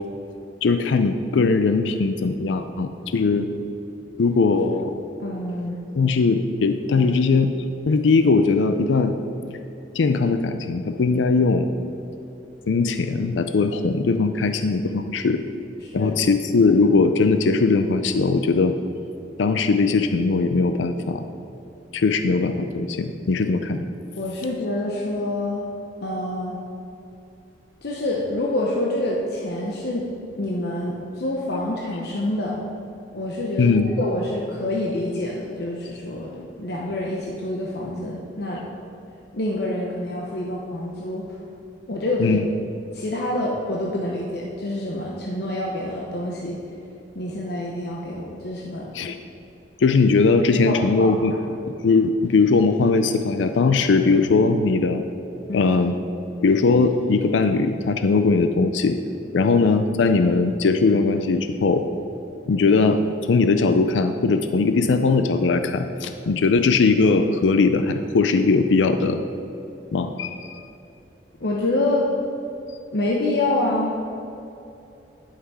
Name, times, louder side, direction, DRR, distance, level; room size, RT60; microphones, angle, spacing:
voice 1, 0.6-3.5 4.2-4.9 5.9-7.5 7.9-9.1 9.9-11.7 12.7-15.4 15.9-18.7 19.4-21.2 21.9-23.9 33.6-33.9 42.2-42.5 48.9-49.2 49.8-51.3 51.8-55.0 55.5-56.0 56.4-59.0 59.3-61.8 62.5-63.0 63.3-69.2 69.9-70.6, left 4 dB, 85° left, 8 dB, 0.4 m, -20 dB
voice 2, 5.2-5.8 7.0-7.1 15.9-16.2 24.2-25.6 26.0-26.6 27.8-30.0 30.4-32.6 33.1-38.6 39.3-41.2 41.9-42.4 42.9-46.6 47.1-48.9 50.7-51.1 55.5-55.7 59.4-59.6 71.4-72.1 72.9-73.9, left 1 dB, 60° left, -2 dB, 0.9 m, -27 dB
11.0 x 5.9 x 4.8 m, 2.8 s
head